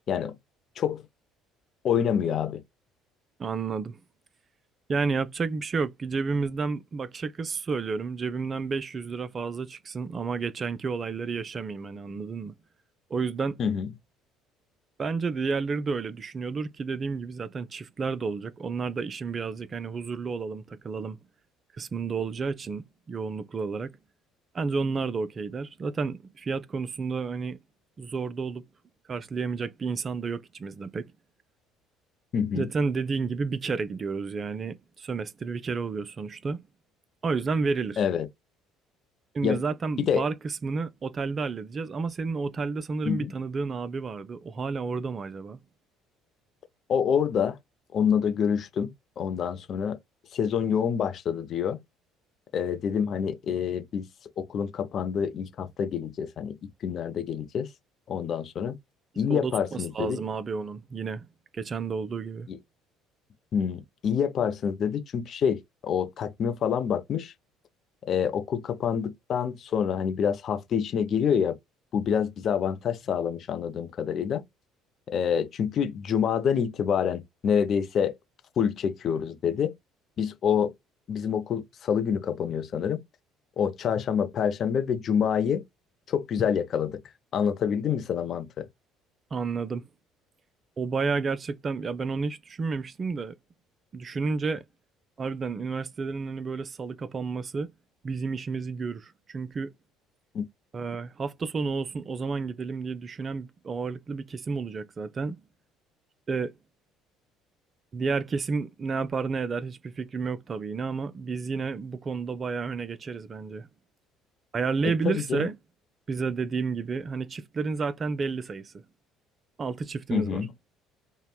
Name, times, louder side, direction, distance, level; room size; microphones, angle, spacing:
voice 1, 1.8-2.6 13.6-13.9 32.3-32.7 38.0-38.3 39.4-39.6 40.0-40.2 43.0-43.3 46.9-47.6 47.9-50.0 50.3-51.8 52.5-54.1 54.4-56.5 56.8-57.7 58.1-58.8 59.2-60.2 62.5-62.6 63.5-67.3 68.1-71.6 71.9-74.4 75.1-78.1 78.6-79.7 80.2-80.7 81.1-83.0 83.6-85.6 86.1-87.0 87.3-88.7 100.3-100.4 115.0-115.5 120.1-120.5, left 7 dB, 50° left, 0.5 m, -27 dB
voice 2, 3.4-4.0 4.9-12.5 13.1-13.6 15.0-21.2 21.8-23.9 24.5-27.6 28.0-28.6 29.1-31.1 32.5-36.6 37.2-38.0 39.3-45.6 59.3-61.3 61.5-62.5 89.3-89.8 90.8-93.4 93.9-94.6 95.2-97.7 98.0-99.7 100.7-105.4 106.3-106.5 107.9-113.7 114.5-115.5 116.1-118.7 119.6-120.4, right 4 dB, 35° right, 0.3 m, -31 dB
2.8 x 2.1 x 2.3 m
figure-of-eight pair, 55°, 0 cm